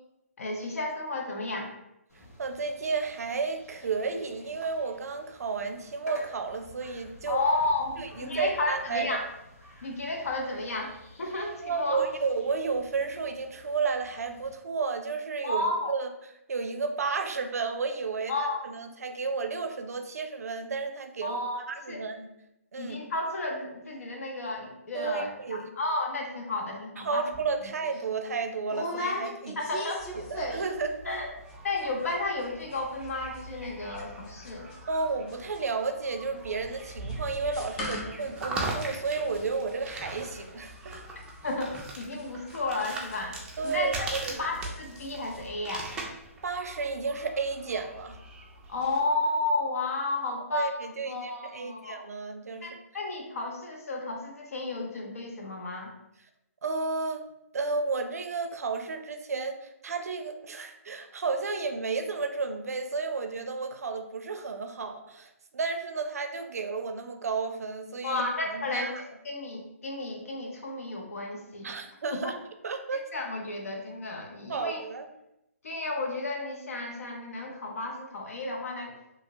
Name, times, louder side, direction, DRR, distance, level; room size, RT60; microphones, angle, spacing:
voice 1, 0.4-1.7 7.3-9.2 9.8-10.9 11.2-12.0 15.4-15.9 18.3-18.6 21.2-22.0 22.8-27.3 27.6-27.7 29.6-30.0 31.1-31.3 31.6-34.7 41.4-43.4 43.6-45.9 48.7-52.0 52.6-55.9 68.0-68.9 69.2-71.7 72.1-72.3 73.1-74.8 75.6-79.0, left 2 dB, 70° left, 1 dB, 0.7 m, -32 dB
sound 1, 2.1-14.5, equal, 85° left, 1.3 m, -52 dB
voice 2, 2.4-7.4 8.0-9.2 11.6-16.1 16.5-18.4 18.6-21.4 21.7-22.3 22.7-23.0 24.9-25.7 27.0-29.6 30.2-31.2 34.9-41.1 43.6-44.5 46.4-48.2 50.5-52.8 56.6-57.2 57.5-68.2 68.5-69.0 71.6-72.3 72.6-73.0 74.5-75.1, right 4 dB, 80° right, 7 dB, 0.4 m, -32 dB
sound 2, 27.3-27.5 27.9-28.0 28.7-30.8 31.1-31.5 31.8-31.9 32.1-32.4 32.7-35.0 35.3-44.3 44.6-45.0 45.3-45.4, left 1 dB, 35° left, 0.8 m, -38 dB
Tree bark crackle and snap gore, 30.0-49.0, right 2 dB, 10° right, 0.4 m, -41 dB
2.8 x 2.8 x 2.6 m, 0.87 s
hypercardioid pair, 145°, 8 cm